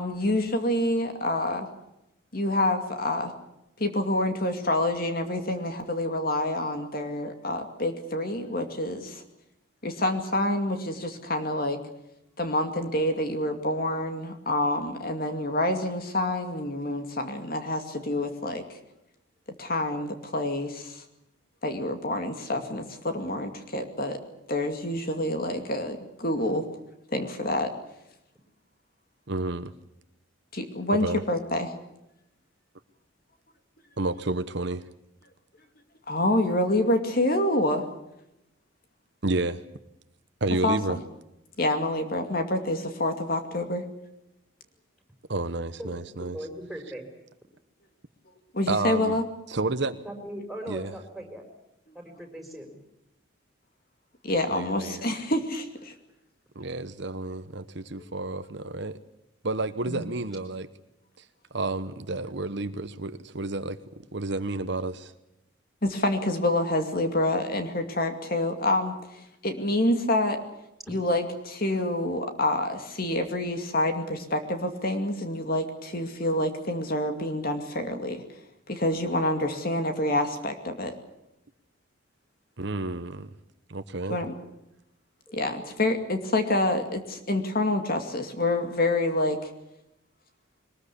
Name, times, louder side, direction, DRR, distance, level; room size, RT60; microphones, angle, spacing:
voice 1, 0.0-1.7 2.3-3.3 3.8-9.2 9.8-11.8 12.4-18.8 19.6-21.0 21.6-24.2 24.5-26.6 27.1-27.7 30.5-31.7 36.1-37.8 40.6-41.0 41.6-43.8 48.5-49.2 54.2-55.9 59.9-60.0 65.8-70.4 70.9-78.2 78.7-80.9 84.1-84.3 85.3-89.5, left 1 dB, 45° left, 6 dB, 2.4 m, -27 dB
voice 2, 29.3-29.7 31.0-31.2 34.0-34.8 39.2-39.6 40.4-41.0 45.3-46.4 48.7-49.2 49.5-50.0 50.7-50.9 54.5-55.0 56.5-59.0 59.4-60.7 61.5-63.8 64.1-65.1 82.6-83.3 83.7-84.2, right 2 dB, 55° right, 11 dB, 1.0 m, -30 dB
voice 3, 45.8-47.1 50.0-51.5 51.9-52.8 70.9-71.0 85.3-85.8, right 1 dB, ahead, 2 dB, 5.2 m, -40 dB
23.0 x 20.5 x 8.4 m, 0.86 s
head